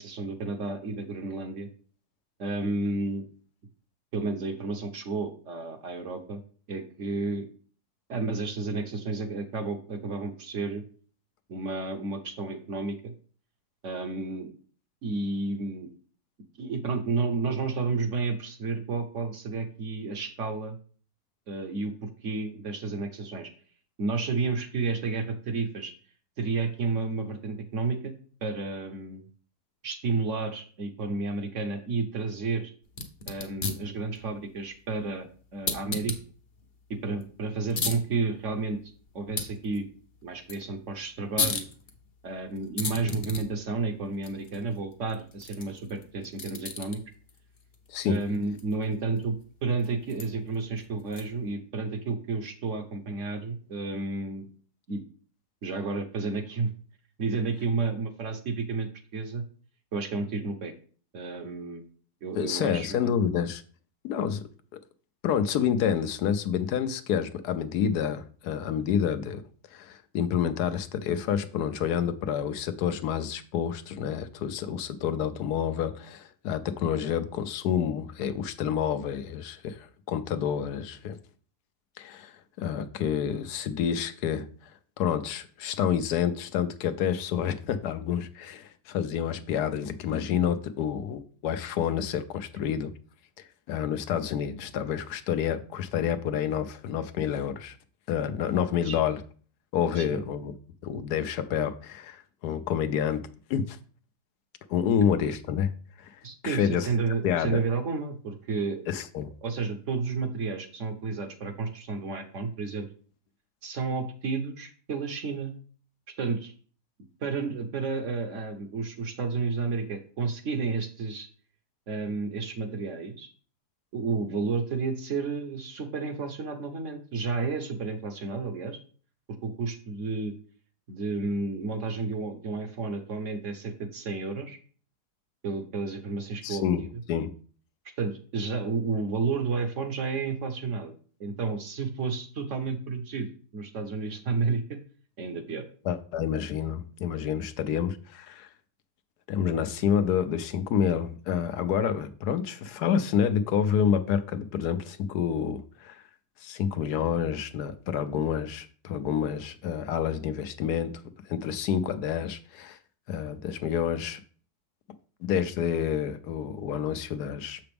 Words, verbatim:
exceção do Canadá e da Groenlândia. Um, pelo menos a informação que chegou à, à Europa é que ambas estas anexações ac- acabam, acabavam por ser uma, uma questão económica. Um, e, e pronto, não- nós não estávamos bem a perceber qual, qual seria aqui a escala, eh, e o porquê destas anexações. Nós sabíamos que esta guerra de tarifas teria aqui uma, uma vertente económica para hum, estimular a economia americana e trazer hum, as grandes fábricas para eh, a América e para, para fazer com que realmente houvesse aqui mais criação de postos de trabalho, hum, e mais movimentação na economia americana, voltar a ser uma superpotência em termos económicos. Sim. Um, no entanto, perante aqui- as informações que eu vejo e perante aquilo que eu estou a acompanhar, um, e já agora fazendo aqui, dizendo aqui uma, uma frase tipicamente portuguesa, eu acho que é um tiro no pé. Um, eu, eu Sim, sem acho, dúvidas. Não, s- pronto, subentende-se, né? Subentende-se que as- a medida, a a medida de, de implementar as tarefas, pronto, olhando para os setores mais expostos, né? O se- o setor do automóvel, a tecnologia de consumo, eh, os telemóveis, eh, computadores, eh, ah, que se diz que, prontos, estão isentos, tanto que até as pessoas, alguns faziam as piadas de que imaginam o, o iPhone a ser construído ah, nos Estados Unidos, talvez custaria, custaria por aí nove mil euros, ah, no- nove mil sim, dólares. Houve sim, o, o Dave Chappelle, um comediante, um um humorista, né? Que sim, fez sim, sem essa dúvida, sem piada. dúvida alguma, porque, Assim, ou seja, todos os materiais que são utilizados para a construção de um iPhone, por exemplo, são obtidos pela China. Portanto, para, para ah, ah, os, os Estados Unidos da América conseguirem estes, ahm, estes materiais, o valor teria de ser super inflacionado novamente. Já é super inflacionado, aliás, porque o custo de, de hum, montagem de um, de um iPhone atualmente é cerca de cem euros, pelo- pelas informações que eu sim, obtive. sim. Portanto, já, o, o valor do iPhone já é inflacionado. Então, se fosse totalmente produzido nos Estados Unidos da América, é ainda pior. Ah, ah, imagino, imagino, estaríamos, estaríamos na cima do- dos cinco mil. Ah, agora, pronto, fala-se, né, de que houve uma perca de, por exemplo, cinco cinco milhões na- para algumas, para algumas ah, alas de investimento, entre cinco a dez ah, dez milhões, desde o, o anúncio das,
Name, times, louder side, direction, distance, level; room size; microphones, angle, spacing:
voice 1, 0.0-1.7 2.4-3.3 4.1-6.4 6.7-7.5 8.1-10.8 11.5-13.1 13.8-14.5 15.0-15.9 16.6-20.8 21.5-23.5 24.0-25.9 26.4-28.1 28.4-29.2 29.8-32.7 33.3-35.3 35.5-36.1 36.9-38.8 39.1-39.9 40.2-41.7 42.2-47.0 48.0-49.4 49.6-54.5 54.9-55.0 55.6-56.7 57.2-59.4 59.9-60.7 61.1-61.8 62.2-63.0 98.8-99.0 99.9-100.2 106.2-108.9 109.4-112.9 113.6-115.5 116.1-116.5 117.2-121.3 121.9-123.3 123.9-128.8 129.4-130.3 130.9-134.6 135.4-136.9 138.0-140.9 141.2-144.8 145.2-145.6, right 4 dB, 55° right, 1.1 m, -31 dB
sound 1, 32.9-51.5, left 4 dB, 40° left, 0.8 m, -38 dB
voice 2, 62.3-63.6 64.0-64.4 65.2-69.4 69.7-81.2 82.0-84.5 85.0-92.9 93.7-97.8 98.1-99.2 99.7-100.6 100.8-103.2 103.5-103.8 104.7-105.7 106.0-106.1 106.4-106.9 107.2-107.6 108.9-109.3 136.4-136.8 137.1-137.3 145.8-148.5 149.3-156.0 156.4-160.9 161.2-162.8 163.1-164.2 165.2-167.6, left 8 dB, 85° left, 1.2 m, -28 dB
6.8 x 5.9 x 3.4 m
omnidirectional pair, 1.7 m